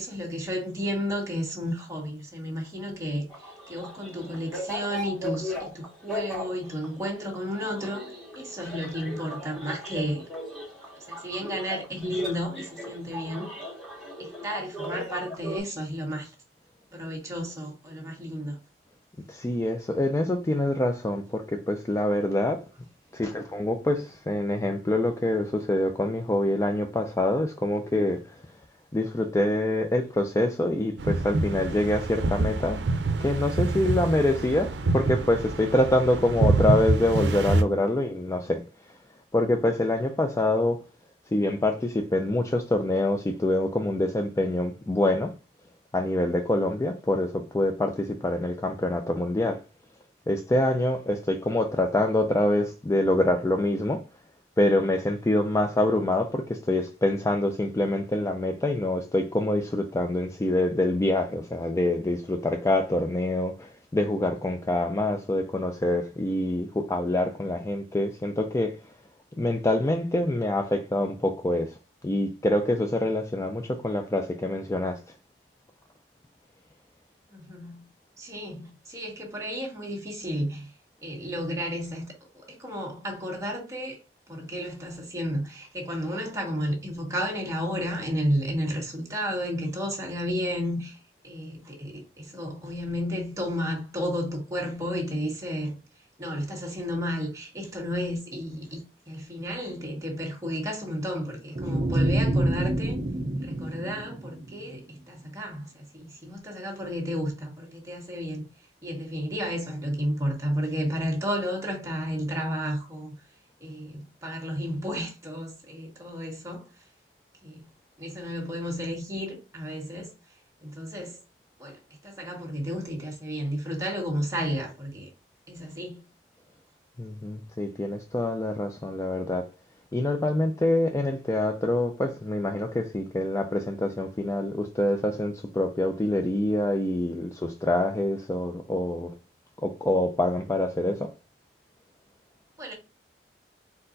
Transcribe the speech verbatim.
Eso es lo que yo entiendo que es un hobby. O sea, me imagino que, que vos con tu colección y, tus, y tu juego y tu encuentro con un otro, eso es lo que importa, más que, o sea, si bien ganar es lindo y se siente bien, estar y formar parte de eso es lo más provechoso o lo más lindo. Sí, eso, en eso tienes razón, porque pues la verdad, si te pongo pues en ejemplo lo que sucedió con mi hobby el año pasado, es como que disfruté el proceso y pues al final llegué a cierta meta que no sé si la merecía, porque pues estoy tratando como otra vez de volver a lograrlo y no sé, porque pues el año pasado, si bien participé en muchos torneos y tuve como un desempeño bueno a nivel de Colombia, por eso pude participar en el campeonato mundial. Este año estoy como tratando otra vez de lograr lo mismo, pero me he sentido más abrumado porque estoy pensando simplemente en la meta y no estoy como disfrutando en sí de- del viaje, o sea, de, de disfrutar cada torneo, de jugar con cada mazo, de conocer y ju- hablar con la gente. Siento que mentalmente me ha afectado un poco eso y creo que eso se relaciona mucho con la frase que mencionaste. Ujú. Sí, sí, es que por ahí es muy difícil eh, lograr esa... esta- Es como acordarte por qué lo estás haciendo. Que cuando uno está como en- enfocado en el ahora, en el, en el resultado, en que todo salga bien, eh, te- eso obviamente toma todo tu cuerpo y te dice, no, lo estás haciendo mal, esto no es, y, y- y al final te, te perjudicas un montón, porque es como volver a acordarte, recordá por qué estás acá. O sea, si, si vos estás acá porque te gusta, porque te hace bien. Y en definitiva eso es lo que importa, porque para todo lo otro está el trabajo, eh, pagar los impuestos, eh, todo eso, que eso no lo podemos elegir a veces. Entonces, bueno, estás acá porque te gusta y te hace bien. Disfrútalo como salga, porque es así. Ujú, sí, tienes toda la razón, la verdad. Y normalmente en el teatro, pues me imagino que sí, que en la presentación final ustedes hacen su propia utilería y sus trajes o, o, o- o pagan para hacer eso. Bueno,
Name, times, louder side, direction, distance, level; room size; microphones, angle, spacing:
voice 1, 0.0-3.2 3.7-8.0 8.3-10.2 11.1-13.5 14.2-16.3 16.9-18.6 77.3-77.8 78.2-80.7 81.0-82.0 82.3-84.0 84.3-91.0 91.2-95.7 96.2-98.8 99.1-103.0 103.4-108.5 108.8-113.1 113.6-116.6 117.4-117.6 118.0-120.1 120.6-121.2 121.6-121.8 122.0-125.1 125.5-126.0 142.6-142.7, equal, 20° right, 1.5 m, -32 dB
sound 1, 3.3-15.6, equal, ahead, 1.9 m, -37 dB
voice 2, 19.3-22.6 23.1-28.4 28.9-32.8 33.2-39.0 39.3-40.8 41.3-45.3 45.9-49.6 50.3-54.0 54.6-68.8 69.4-71.8 72.0-75.0 127.0-129.5 129.9-139.1 139.6-141.1, left 1 dB, 15° left, 0.4 m, -26 dB
sound 2, 31.0-37.6, right 2 dB, 80° right, 0.5 m, -26 dB
sound 3, 101.6-104.8, right 1 dB, 35° right, 0.7 m, -27 dB
4.3 x 4.1 x 2.6 m
head